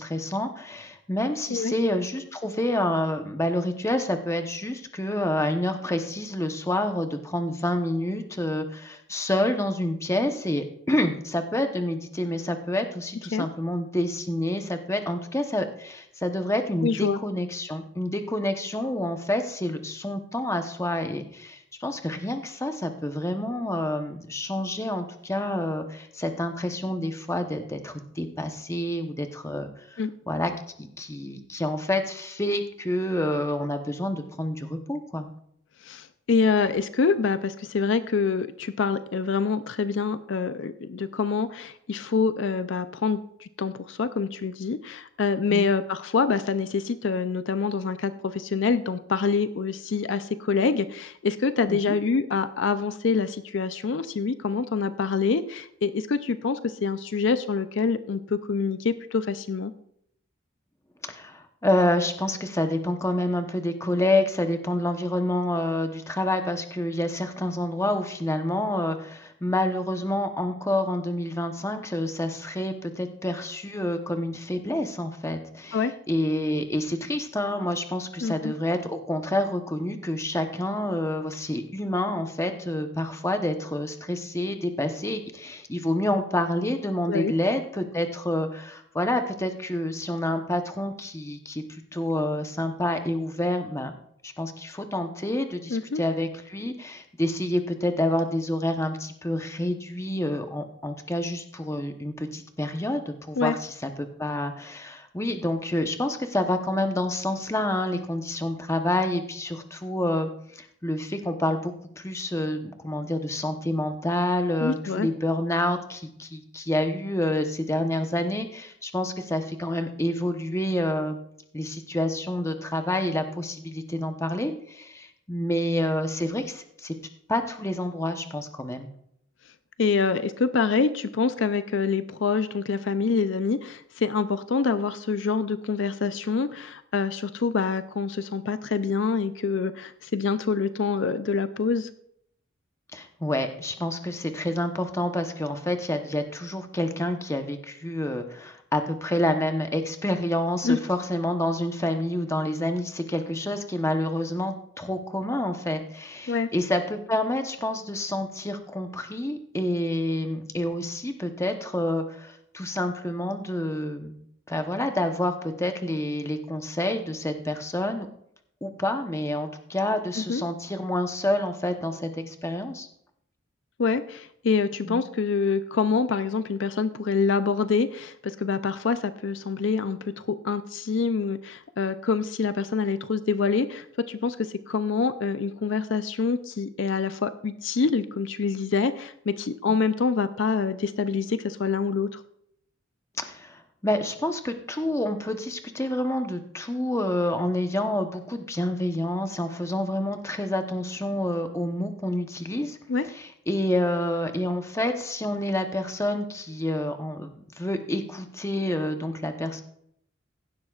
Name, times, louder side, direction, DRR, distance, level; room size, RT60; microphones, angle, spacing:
voice 1, 0.0-30.0 30.3-30.5 30.8-35.3 45.5-45.7 51.7-51.9 61.1-75.8 76.1-93.9 94.2-121.2 121.5-126.9 127.3-128.9 142.9-164.2 164.5-168.1 168.6-172.9 174.8-175.0 189.7-189.8 193.2-202.8 203.0-209.6, left 1 dB, 15° left, 6 dB, 0.9 m, -28 dB
voice 2, 16.8-17.2 30.0-30.1 35.8-59.7 75.7-75.9 78.2-78.5 87.1-87.3 95.7-96.0 103.4-103.5 114.6-115.1 129.8-141.9 150.6-150.8 156.3-156.5 170.2-170.4 173.8-192.2 202.9-203.0, left 5 dB, 65° left, 12 dB, 0.5 m, -26 dB
16.0 x 11.5 x 2.4 m, 0.70 s
head